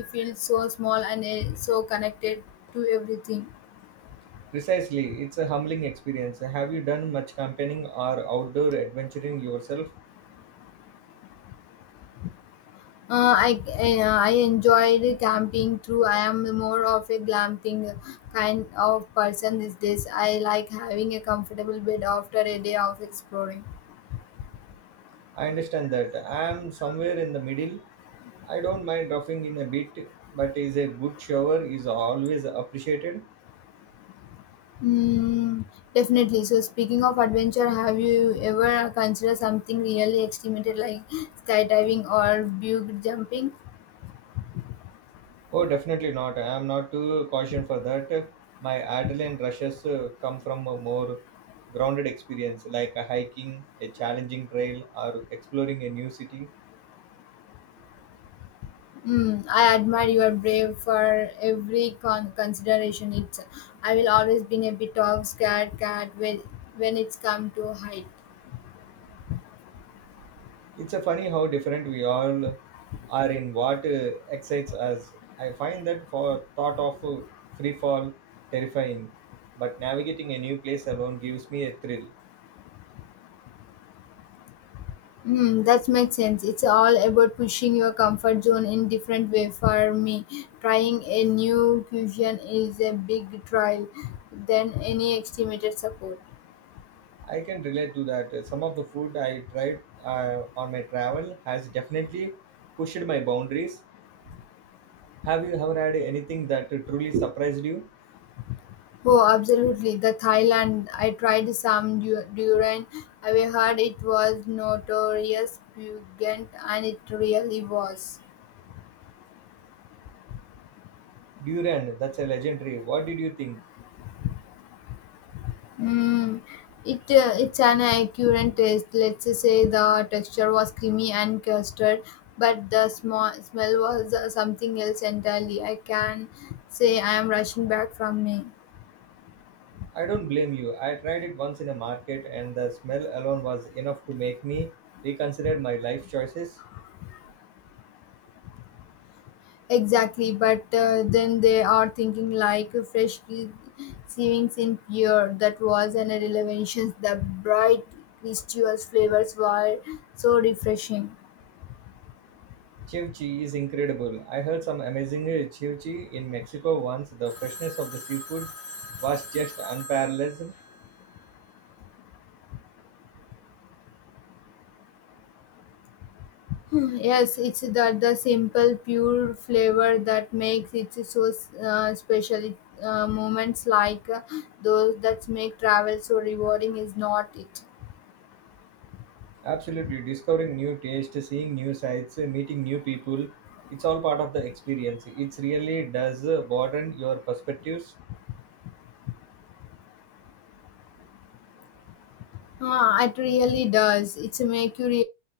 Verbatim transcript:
feel so small and uh, so connected to everything. Precisely, it's a humbling experience. Have you done much campaigning or outdoor adventuring yourself? Uh, I uh, I enjoyed camping through. I am more of a glamping kind of person these days. I like having a comfortable bed after a day of exploring. I understand that. I am somewhere in the middle. I don't mind roughing in a bit, but is a good shower is always appreciated. Mm, definitely. So speaking of adventure, have you ever considered something really extreme like skydiving or bungee jumping? Oh, definitely not. I am not too caution for that. My adrenaline rushes uh, come from a more grounded experience, like a hiking, a challenging trail, or exploring a new city. Mm, I admire your brave for every con- consideration. It's I will always been a bit of scared cat when when it's come to height. It's a funny how different we all are in what uh, excites us. I find that for thought of uh, free fall terrifying, but navigating a new place alone gives me a thrill. Mm, that makes sense. It's all about pushing your comfort zone in different way. For me, trying a new cuisine is a big trial than any estimated support. I can relate to that. Some of the food I tried uh, on my travel has definitely pushed my boundaries. Have you ever had anything that truly surprised you? Oh, absolutely. The Thailand, I tried some du- durian. I heard it was notorious pungent, and it really was. Durian, that's a legendary. What did you think? Mm, it uh, it's an accurate taste. Let's say the texture was creamy and custard, but the small smell was uh, something else entirely. I can say I am rushing back from me. I don't blame you. I tried it once in a market, and the smell alone was enough to make me reconsider my life choices. Exactly, but uh, then they are thinking like fresh savings in pure. That was an revelation. The bright, crispus flavors were so refreshing. Chivchi is incredible. I heard some amazing uh, chivchi in Mexico once. The freshness of the seafood was just unparalleled. Yes, it's that the simple, pure flavor that makes it so uh, special. It, uh, moments like uh, those that make travel so rewarding is not it. Absolutely, discovering new tastes, seeing new sights, uh, meeting new people. It's all part of the experience. It really does uh, broaden your perspectives. Uh, it really does. It's make you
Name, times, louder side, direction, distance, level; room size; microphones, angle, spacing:
voice 1, 0.0-2.4 2.8-3.5 13.1-17.9 18.3-22.9 23.3-23.6 34.8-35.6 36.0-43.5 59.0-63.3 63.8-66.4 66.8-68.0 85.3-94.1 94.3-96.1 109.1-112.9 113.2-115.5 115.8-118.0 125.8-126.4 126.9-132.0 132.4-136.3 136.8-138.5 149.7-153.5 153.8-153.9 154.2-157.8 158.2-160.0 160.2-161.1 176.7-182.5 182.8-187.2 202.6-205.0, left 12 dB, 85° left, 1.9 m, -23 dB
voice 2, 4.5-9.9 25.3-27.8 28.5-30.1 30.3-33.3 45.5-48.3 48.6-51.2 51.7-56.5 70.8-72.6 73.1-75.1 75.4-77.2 77.6-78.1 78.5-79.1 79.6-82.1 97.2-102.3 102.8-103.8 105.3-107.9 121.4-123.6 139.9-144.7 145.0-146.5 162.9-168.5 169.0-170.5 189.4-193.3 193.7-197.9, right 7 dB, 80° right, 1.7 m, -28 dB
Telephone, 167.3-171.5, left 2 dB, 65° left, 0.8 m, -41 dB
5.5 x 2.6 x 2.8 m
omnidirectional pair, 3.5 m